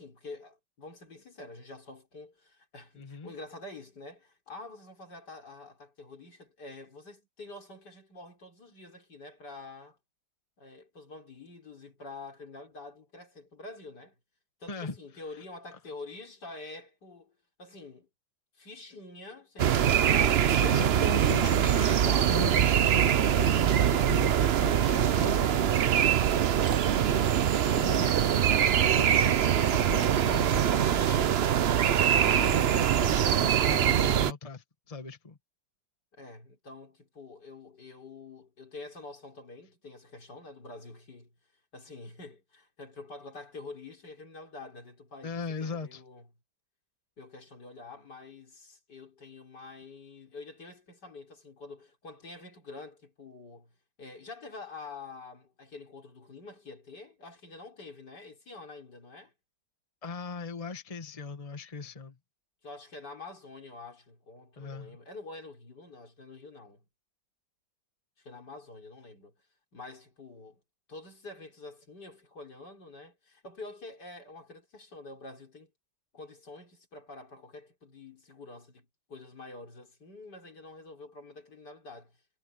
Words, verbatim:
Sim, porque, vamos ser bem sinceros, a gente já sofre com... O Uhum. engraçado é isso, né? Ah, vocês vão fazer ata- a- ataque terrorista. É, vocês têm noção que a gente morre todos os dias aqui, né? Para os bandidos e para a criminalidade em crescente no Brasil, né? Tanto que, É. assim, em teoria, um ataque terrorista é, tipo, assim, fichinha, sem Ao tráfico, sabe? Tipo, É, então, tipo, eu, eu, eu tenho essa noção também, que tem essa questão, né, do Brasil que, assim, é preocupado com o ataque terrorista e a criminalidade, né, dentro do país. é, Então, é exato. meio, meio questão de olhar, mas eu tenho mais... Eu ainda tenho esse pensamento, assim, quando, quando tem evento grande, tipo... é, já teve a, a- aquele encontro do clima que ia ter? Eu acho que ainda não teve, né? Esse ano ainda, não é? Ah, eu acho que é esse ano, eu acho que é esse ano. Eu acho que é na Amazônia, eu acho, o encontro, não É. lembro. É no, é no Rio? Não, acho que não é no Rio, não. Acho que é na Amazônia, não lembro. Mas, tipo, todos esses eventos assim, eu fico olhando, né? É o pior que é uma grande questão, né? O Brasil tem condições de se preparar para qualquer tipo de segurança de coisas maiores assim, mas ainda não resolveu o problema da criminalidade.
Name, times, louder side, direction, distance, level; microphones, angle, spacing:
voice 1, 0.0-10.0 10.6-14.2 14.6-17.3 17.6-18.1 18.5-20.5 20.7-22.5 27.0-28.8 32.1-32.6 36.1-41.3 41.7-46.3 47.2-53.7 54.0-59.3 62.6-66.8 68.2-69.3 69.7-70.6 70.9-75.7 76.1-82.2, left 3 dB, 70° left, 5.0 m, -47 dB
voice 2, 3.0-3.3 14.7-15.2 20.6-26.0 27.8-31.3 31.9-35.4 45.2-46.0 60.0-62.2 64.6-65.0, left 3 dB, 20° left, 1.7 m, -39 dB
sound 1, 19.6-34.3, right 9 dB, 65° right, 0.6 m, -23 dB
omnidirectional pair, 1.9 m